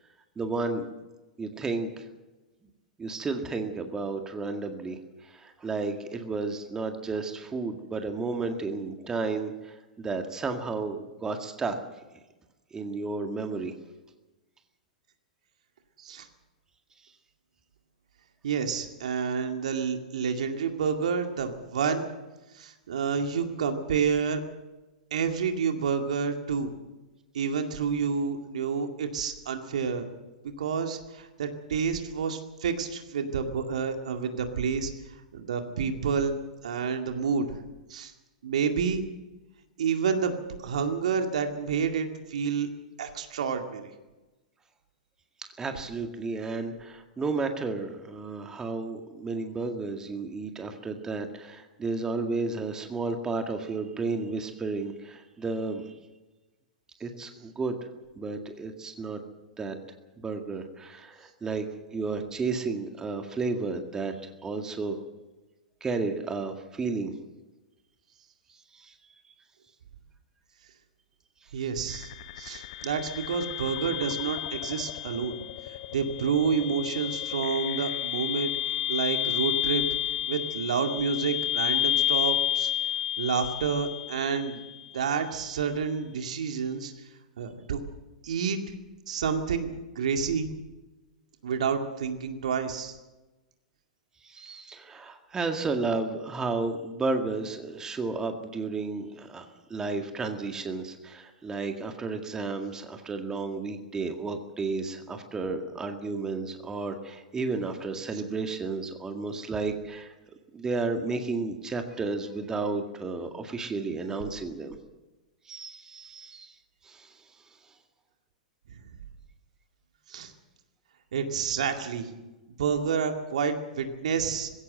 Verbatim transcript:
The one you think, you still think about randomly, like it was not just food but a moment in time that somehow got stuck in your memory. Yes, and the l- legendary burger, the one uh, you compare every new burger to, even though you knew it's unfair because the taste was fixed with the bu- uh, uh, with the place, the people, and the mood. Maybe even the b- hunger that made it feel extraordinary. Absolutely, and no matter uh, how many burgers you eat after that, there's always a small part of your brain whispering, the it's good, but it's not that burger. Like you are chasing a flavor that also carried a feeling. Yes, that's because burger does not exist alone. They brew emotions from the moment, like road trip with loud music, random stops, laughter, and that sudden decisions uh, to eat something greasy without thinking twice. I also love how burgers show up during uh, life transitions, like after exams, after long weekday work days, after arguments, or even after celebrations, almost like they are making chapters without uh, officially announcing them. Exactly. Burger are quite witness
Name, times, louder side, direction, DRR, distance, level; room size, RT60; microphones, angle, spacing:
voice 1, 0.4-0.9 1.4-2.1 3.0-11.8 12.7-13.7 45.6-55.9 57.0-57.9 58.2-59.2 59.6-59.8 60.2-61.7 61.9-65.0 65.8-67.1 68.5-68.9 94.2-110.1 110.5-114.8 115.5-116.6 116.8-117.3, right 3 dB, 15° right, 5 dB, 2.0 m, -32 dB
voice 2, 18.4-22.1 22.5-24.4 25.1-26.7 27.3-30.1 30.4-34.9 35.3-37.5 37.9-38.1 38.4-39.0 39.8-42.7 43.0-43.9 71.5-72.1 72.4-75.4 75.7-78.5 78.9-79.8 80.3-82.7 83.2-84.6 84.9-86.9 87.4-87.8 88.2-88.6 89.1-90.5 91.4-92.9 118.7-118.8 120.1-120.3 121.1-122.1 122.6-124.5, right 6 dB, 60° right, 5 dB, 2.2 m, -29 dB
sound 1, 71.9-84.9, left 12 dB, 50° left, 1.0 m, -31 dB
20.5 x 16.5 x 7.8 m, 1.1 s
figure-of-eight pair, 100°, 4 cm